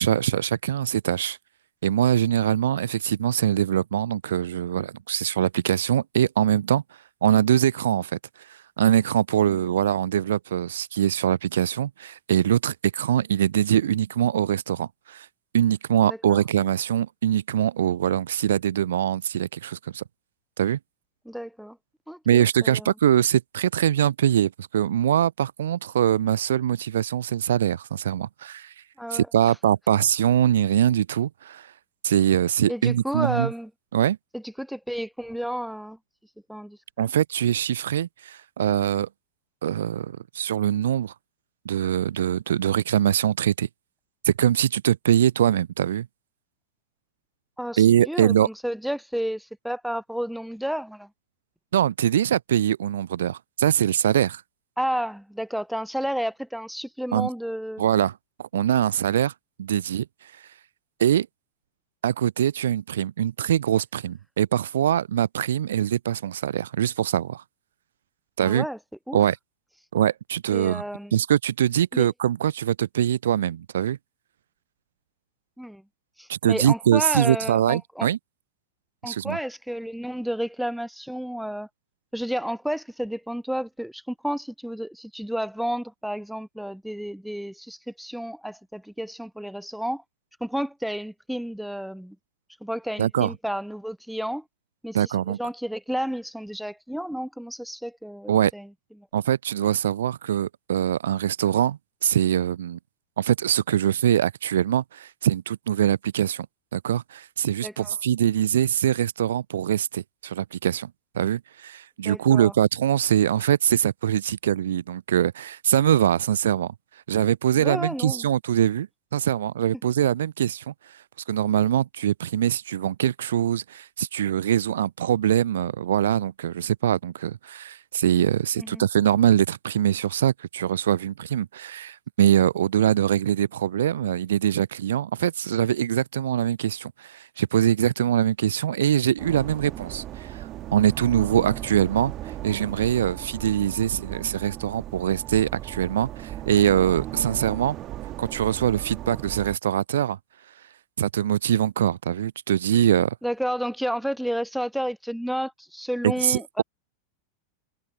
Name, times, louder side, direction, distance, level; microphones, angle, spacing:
voice 1, 0.0-1.4 1.8-6.8 7.2-8.2 8.8-15.3 15.5-20.0 20.6-20.8 22.3-28.7 29.1-31.7 32.0-33.5 33.9-34.2 37.0-39.1 39.6-41.1 41.7-43.7 44.2-46.1 47.8-48.5 51.7-54.4 57.1-57.3 57.8-58.1 58.4-59.3 59.6-60.1 61.0-61.3 62.0-67.4 68.4-68.7 69.1-69.4 69.9-70.8 71.1-74.0 76.3-78.2 79.0-79.4 93.0-93.3 94.9-95.4 98.3-98.5 99.1-102.8 103.2-106.5 106.7-116.7 117.1-120.7 121.3-147.8 148.2-150.2 151.0-153.2 156.0-156.6, right 10 dB, 60° right, 0.5 m, -23 dB
voice 2, 16.1-16.4 21.3-21.8 22.1-22.9 29.0-29.3 32.7-33.7 34.3-36.0 36.5-37.1 47.6-51.1 54.8-57.8 68.4-68.8 69.1-69.2 70.5-71.2 71.9-72.1 75.6-75.8 76.2-78.1 79.0-81.7 82.1-90.0 90.4-92.2 92.6-94.4 94.8-98.7 107.6-108.0 112.0-112.5 117.5-118.3 128.6-128.9 153.2-156.6, equal, ahead, 0.5 m, -31 dB
sound 1, 139.2-149.6, right 14 dB, 35° right, 1.5 m, -37 dB
figure-of-eight pair, 90°, 0 cm